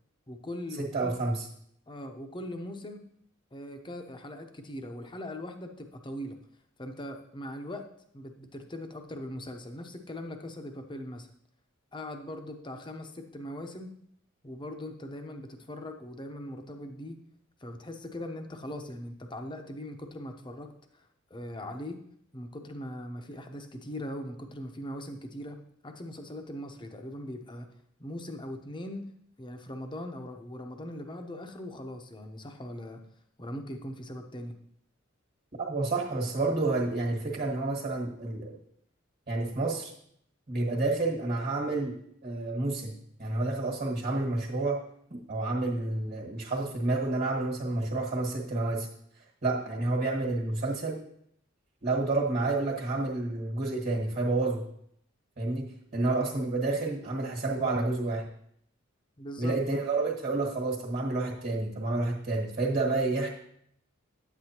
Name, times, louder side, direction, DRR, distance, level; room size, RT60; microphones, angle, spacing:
voice 1, 0.3-1.1 1.9-3.1 3.5-6.4 6.8-7.9 8.1-11.3 11.9-13.9 14.4-17.2 17.6-22.0 22.3-27.7 28.0-29.1 29.4-33.0 33.4-34.6 59.2-59.6, left 1 dB, 25° left, 5 dB, 0.8 m, -40 dB
voice 2, 0.8-1.4 35.7-38.6 39.3-39.9 40.5-44.8 45.1-48.9 49.4-51.0 51.8-54.6 55.4-58.3 59.4-63.3, right 2 dB, 45° right, -3 dB, 1.6 m, -29 dB
9.8 x 8.0 x 2.9 m, 0.68 s
head